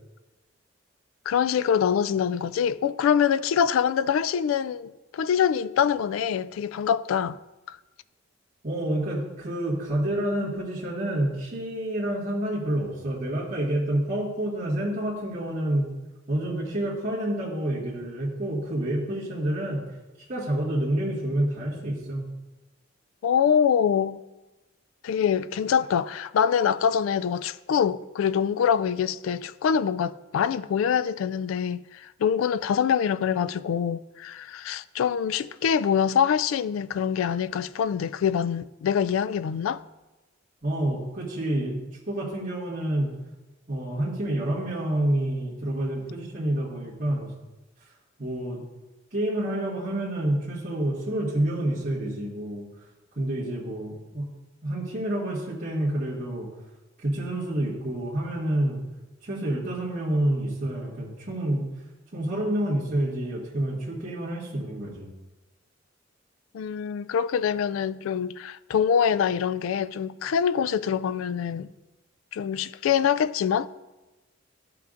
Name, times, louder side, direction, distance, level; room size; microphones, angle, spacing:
voice 1, 1.3-7.4 7.7-7.8 23.2-24.2 25.0-39.8 66.5-71.7 72.3-73.7, left 7 dB, 85° left, 0.3 m, -25 dB
voice 2, 8.6-15.8 16.3-19.8 20.3-22.2 40.6-41.8 42.1-43.1 43.7-47.3 48.2-48.6 49.1-52.7 53.1-54.3 54.6-56.5 57.0-58.8 59.2-61.7 62.1-65.1, right 1 dB, 40° right, 1.8 m, -28 dB
12.5 x 5.7 x 2.6 m
head